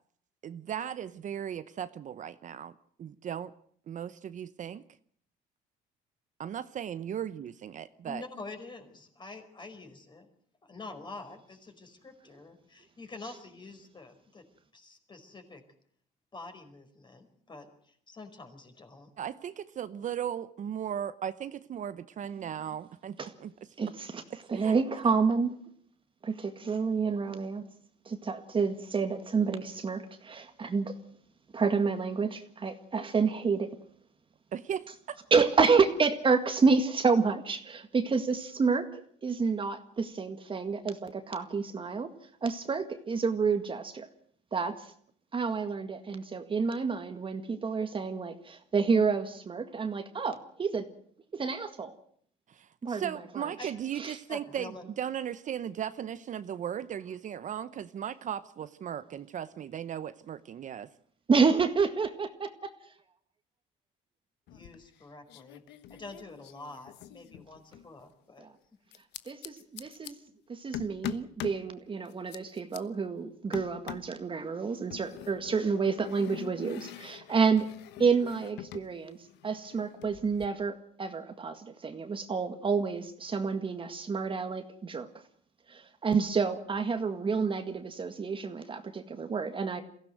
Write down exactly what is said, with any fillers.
that is very acceptable right now. Don't most of you think? I'm not saying you're using it, but no, it is. I, I use it. Not a lot. It's a descriptor. You can also use the, the specific body movement, but sometimes you don't. I think it's a little more, I think it's more of a trend now. It's very common, particularly in romance, to talk, to say that somebody smirked, and pardon my language, I effing hate it. it, it irks me so much, because a smirk is not the same thing as like a cocky smile. A smirk is a rude gesture. That's how I learned it. And so in my mind, when people are saying like the hero smirked, I'm like, oh, he's a he's an asshole. Pardon so, my Micah, do you just think they don't understand the definition of the word? They're using it wrong? Because my cops will smirk, and trust me, they know what smirking is. Used correctly. I don't do it a lot, maybe once a book, but this is this is this is me being, you know, one of those people who grew up on certain grammar rules and certain or certain ways that language was used. And in my experience, a smirk was never ever a positive thing. It was all always someone being a smart aleck jerk. And so I have a real negative association with that particular word. And I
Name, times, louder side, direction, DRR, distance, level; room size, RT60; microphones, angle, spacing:
voice 1, 0.4-2.7 3.0-3.5 3.9-4.8 6.4-8.2 19.2-23.5 24.3-24.7 34.5-35.2 52.5-60.9, right 9 dB, 45° right, 13 dB, 0.8 m, -37 dB
voice 2, 8.0-10.3 10.6-14.4 14.7-15.6 16.3-19.1 53.6-53.7 54.3-54.8 64.5-65.6 65.9-68.5, left 3 dB, 25° left, 6 dB, 4.9 m, -46 dB
voice 3, 23.8-24.2 24.5-25.6 26.2-27.6 28.1-30.9 31.5-33.8 35.3-38.9 39.2-42.1 42.4-44.1 44.5-44.7 45.3-50.9 51.3-52.0 52.8-53.5 54.0-54.2 61.3-62.7 68.4-68.5 69.3-70.2 70.5-77.7 78.0-79.2 79.4-85.1 85.7-89.8, right 5 dB, 30° right, 7 dB, 1.9 m, -29 dB
sound 1, 64.5-65.0 65.3-67.9 68.9-70.1 70.7-71.6 72.1-72.8 73.5-74.2 74.9-78.9 79.2-80.5, left 11 dB, 85° left, 1.2 m, -43 dB
23.0 x 16.0 x 7.9 m, 0.62 s
cardioid pair, 110°, 17 cm